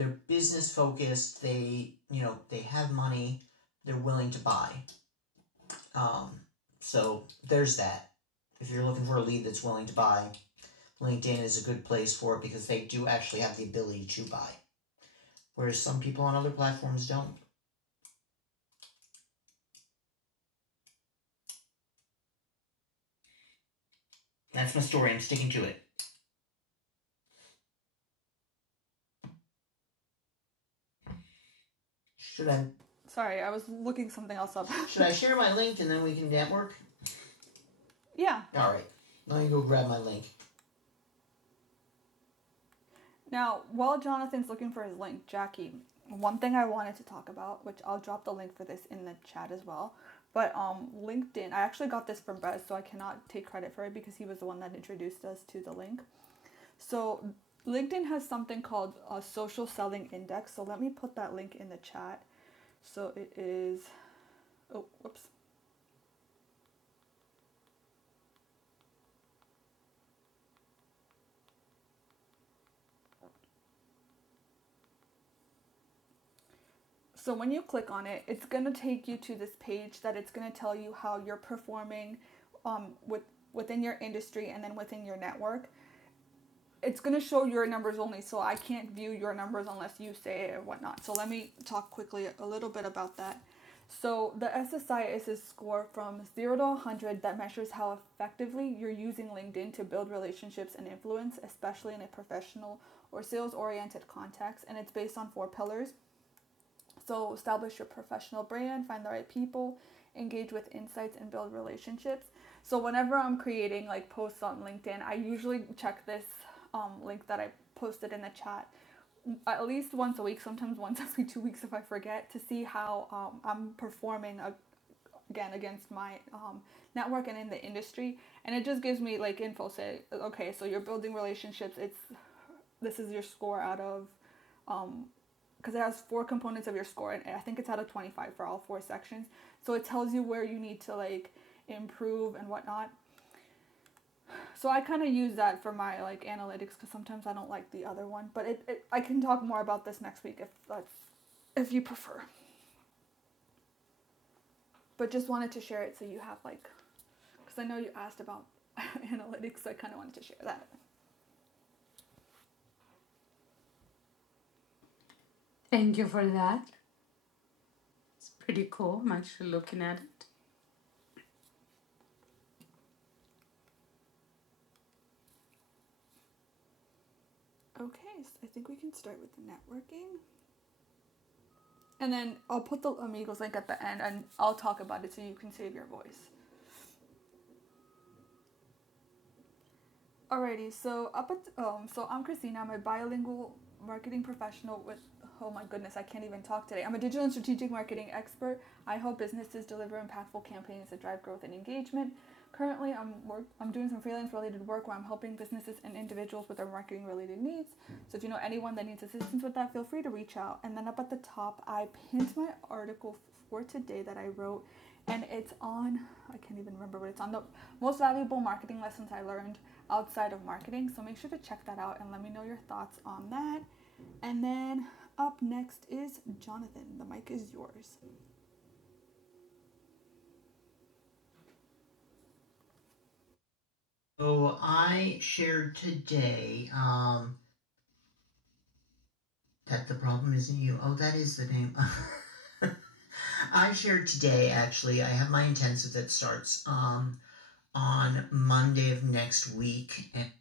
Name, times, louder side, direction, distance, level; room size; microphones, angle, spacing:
voice 1, 0.0-3.3 3.8-4.8 5.7-6.4 6.8-8.0 8.6-10.4 11.0-14.5 15.6-17.4 24.5-25.8 29.2-29.3 31.1-31.2 32.2-32.7 34.9-37.3 38.5-38.8 39.3-40.3 234.2-237.3 239.7-242.8 243.1-250.2, left 3 dB, 85° left, 0.8 m, -30 dB
voice 2, 33.1-35.1 38.1-38.5 42.9-57.3 57.6-64.4 64.7-65.1 77.1-83.3 83.5-86.1 86.8-106.0 107.1-124.6 125.3-135.1 135.6-143.0 143.3-143.5 144.3-150.9 151.6-152.6 155.0-156.8 157.4-158.4 158.8-160.7 177.7-180.2 182.0-186.9 188.1-188.3 190.3-213.2 213.5-228.2 229.3-229.5 230.2-230.4, right 4 dB, 25° right, 0.4 m, -38 dB
voice 3, 165.7-166.6 168.5-170.0, left 7 dB, 60° left, 0.4 m, -30 dB
sound 1, 209.2-209.5 212.2-212.5 215.1-215.4, left 5 dB, 15° left, 0.7 m, -43 dB
2.7 x 2.1 x 4.0 m
figure-of-eight pair, 70°, 0 cm